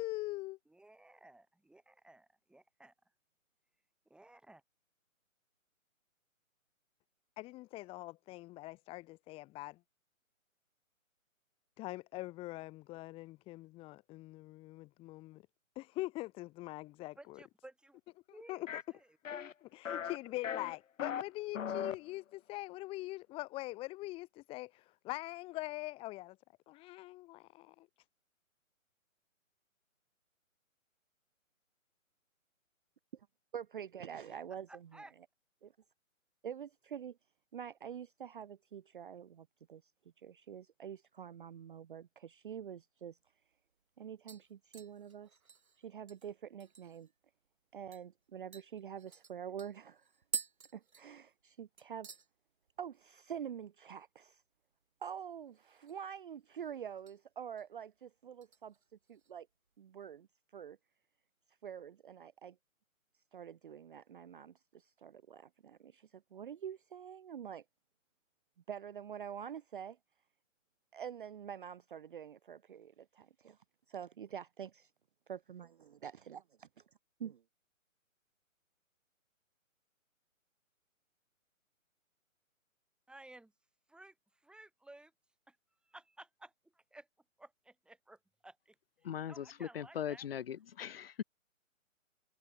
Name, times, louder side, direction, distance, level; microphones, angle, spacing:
voice 1, 0.0-0.6 7.4-9.8 11.8-15.4 15.7-17.4 18.5-18.7 19.6-26.4 26.7-27.9, left 19 dB, 15° left, 1.5 m, -43 dB
voice 2, 0.7-2.9 4.0-4.6 17.1-18.0 18.3-19.2 20.2-20.5 34.2-34.4 34.7-35.1 83.1-83.5 83.9-85.1 85.5-85.6 85.8-87.1 87.4-88.8 89.3-90.3, right 2 dB, ahead, 6.7 m, -57 dB
sound 1, 18.7-18.8 19.3-19.5 19.9-20.2 20.4-21.2 21.5-22.0, left 8 dB, 65° left, 0.8 m, -38 dB
voice 3, 33.5-34.7 35.6-35.7 36.4-37.2 37.5-39.9 40.2-43.2 44.0-45.3 45.8-47.1 47.7-50.1 50.7-52.1 52.8-54.4 55.0-58.7 59.1-59.5 59.8-60.3 60.5-60.8 61.6-62.6 63.3-67.6 68.7-70.0 70.9-73.6 73.9-74.9 75.3-75.7 76.0-76.7 77.2-77.4, right 8 dB, 40° right, 0.8 m, -46 dB
sound 2, 43.2-43.3 43.7-44.0 44.3-47.1 47.4-47.5 47.9-48.1 48.5-51.5 51.8-52.3 52.6-53.0 53.3-53.4 55.5-56.1 56.4-57.2 57.6-57.9 58.4-59.3 59.7-59.8, right 5 dB, 85° right, 1.2 m, -47 dB
voice 4, 89.0-91.2, left 9 dB, 45° left, 3.3 m, -40 dB
figure-of-eight pair, 145°, 41 cm